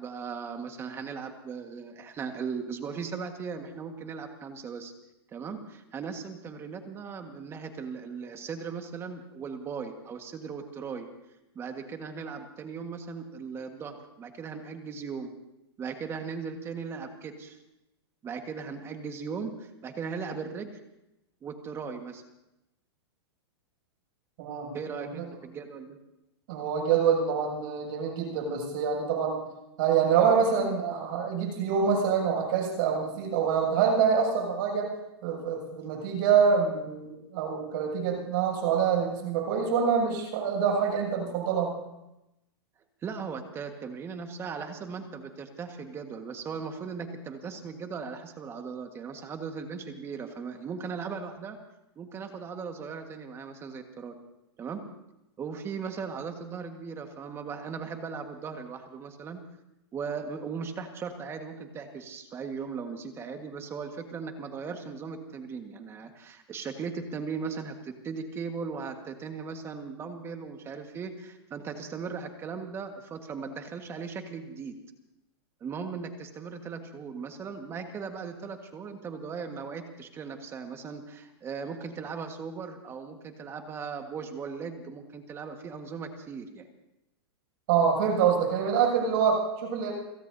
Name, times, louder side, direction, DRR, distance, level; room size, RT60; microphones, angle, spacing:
voice 1, 0.0-4.9 5.3-11.1 11.5-15.3 15.8-17.6 18.2-20.7 21.4-22.2 24.7-26.0 43.0-51.6 51.9-54.1 54.6-54.8 55.4-59.4 59.9-74.7 75.6-86.7, right 5 dB, 20° right, 5 dB, 1.6 m, -38 dB
voice 2, 24.4-25.3 26.5-29.4 29.8-34.9 35.2-41.8 87.7-89.9, right 6 dB, 50° right, -1 dB, 6.9 m, -26 dB
29.0 x 17.0 x 2.7 m, 0.91 s
hypercardioid pair, 150°, 14 cm